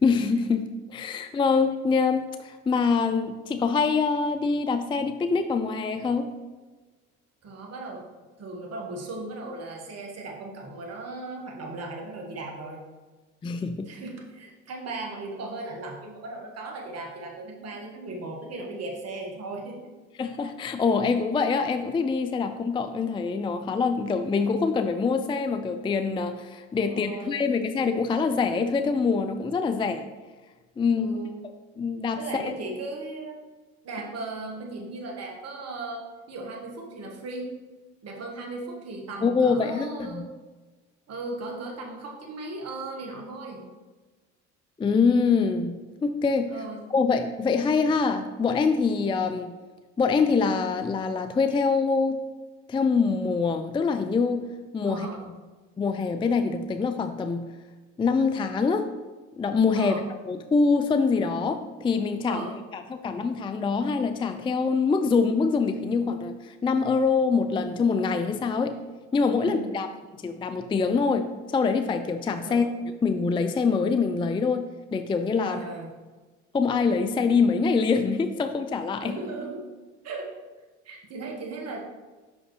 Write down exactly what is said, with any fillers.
Vâng, yeah. Mà chị có hay, ơ, đi đạp xe, đi picnic vào mùa hè không? Có, bắt đầu thường là bắt đầu mùa xuân, bắt đầu là xe xe đạp công cộng mà nó hoạt động lại là bắt đầu chị đạp rồi. Tháng ba mặc dù nó còn hơi lạnh lạnh nhưng mà bắt đầu nó có là chị đạp, chị đạp từ tháng ba đến tháng mười một tới khi nào nó dẹp xe thì thôi. Ồ, em cũng vậy á, em cũng thích đi xe đạp công cộng, em thấy nó khá là kiểu mình cũng không cần phải mua xe mà kiểu tiền ờ, để tiền Ờ, thuê về cái xe đấy cũng khá là rẻ, thuê theo mùa nó cũng rất là rẻ. ừ. Ừm, đạp Với lại xe. bên chị cứ đạp, ờ, bên chị như là đạp có, ờ, ví dụ hai mươi phút thì là free, đạp hơn hai mươi phút thì tầm cỡ, Ồ vậy ha. ừ, cỡ cỡ tầm không chín mấy ơ này nọ thôi. Ừm, ok. Ờ, Ồ vậy vậy hay ha. Bọn em thì um, bọn em thì là là là thuê theo theo mùa, tức là hình như mùa hè ờ, mùa hè ở bên này thì được tính là khoảng tầm năm tháng á. Đó, mùa hè với cả ờ, mùa thu xuân gì đó thì mình trả ờ, trả theo cả năm tháng đó hay là trả theo mức dùng, mức dùng thì hình như khoảng là năm euro một lần cho một ngày hay sao ấy. Nhưng mà mỗi lần mình đạp chỉ được đạp một tiếng thôi. Sau đấy thì phải kiểu trả ờ, xe, mình muốn lấy xe mới thì mình lấy thôi, để kiểu như là ờ. không ai lấy xe đi mấy ngày liền ấy, xong không trả lại. Chị thấy chị thấy là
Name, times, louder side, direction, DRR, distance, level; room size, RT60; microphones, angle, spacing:
voice 1, 0.0-6.3 13.4-13.9 20.2-30.1 30.8-31.1 31.8-32.5 39.2-40.2 44.8-46.6 46.9-49.5 50.0-52.2 52.7-54.5 54.7-55.1 55.8-57.5 58.0-58.8 59.4-60.0 60.3-62.5 62.7-68.8 69.1-69.9 70.2-72.7 73.0-75.6 76.5-79.2, left 4 dB, 15° left, 8 dB, 0.4 m, -25 dB
voice 2, 7.4-8.0 8.4-12.8 13.9-19.9 26.8-27.5 31.0-31.4 32.2-33.4 33.8-37.5 38.0-40.3 41.1-43.6 46.5-46.8 54.8-55.2 59.7-60.0 62.3-62.5 69.3-69.8 72.4-72.6 75.4-75.9 79.0-79.6 80.0-80.3 80.8-81.8, right 2 dB, 45° right, 0 dB, 1.4 m, -37 dB
5.8 x 5.4 x 3.2 m, 1.3 s
hypercardioid pair, 65°, 36 cm